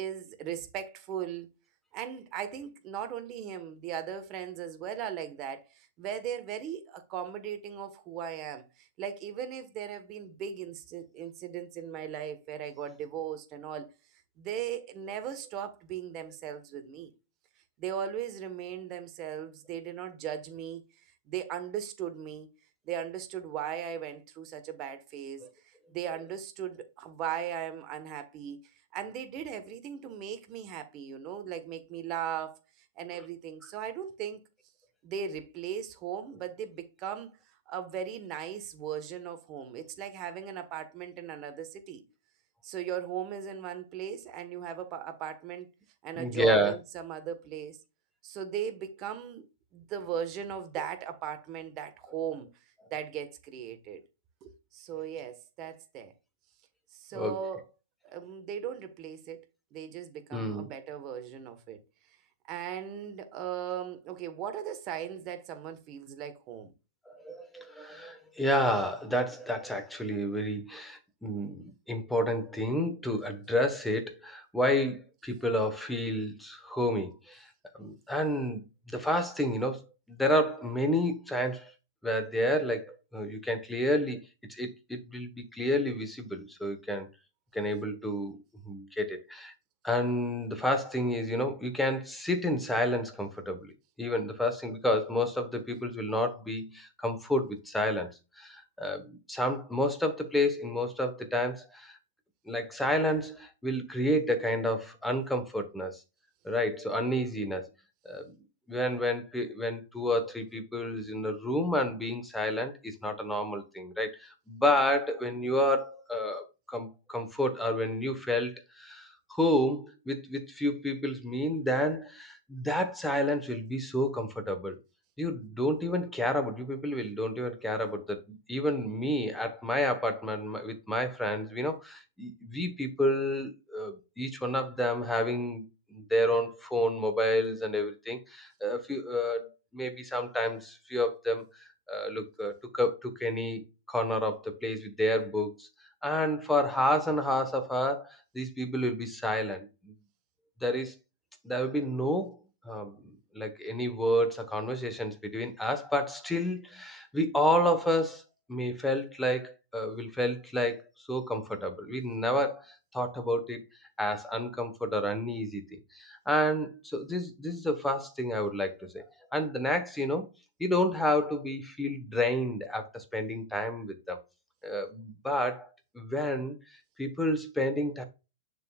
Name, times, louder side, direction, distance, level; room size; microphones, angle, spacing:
voice 1, 0.0-1.5 1.9-13.9 14.4-17.1 17.8-20.8 21.3-22.5 22.9-25.4 25.9-28.6 28.9-32.6 33.0-34.4 35.0-37.4 37.7-42.0 42.6-45.7 46.0-47.8 48.2-49.5 49.7-52.5 52.9-54.0 54.4-56.1 56.9-57.6 58.0-59.4 59.7-61.8 62.5-66.7, right 9 dB, 30° right, 1.3 m, -38 dB
voice 2, 46.2-46.8 57.1-57.4 60.3-60.7 67.2-77.5 77.8-79.8 80.1-81.7 82.0-84.2 84.5-87.1 87.5-88.4 88.6-89.5 89.8-93.7 94.0-98.1 98.4-101.9 102.5-106.0 106.4-107.7 108.0-108.3 108.7-124.8 125.2-135.7 135.9-141.4 141.9-143.6 143.9-145.7 146.0-149.9 150.6-150.9 151.4-152.3 152.6-158.2 158.5-160.8 161.1-163.6 164.0-169.0 169.3-170.3 170.6-174.2 174.6-176.6 177.0-178.0, equal, 5° left, 1.2 m, -30 dB
6.9 x 6.6 x 2.4 m
hypercardioid pair, 150°, 0 cm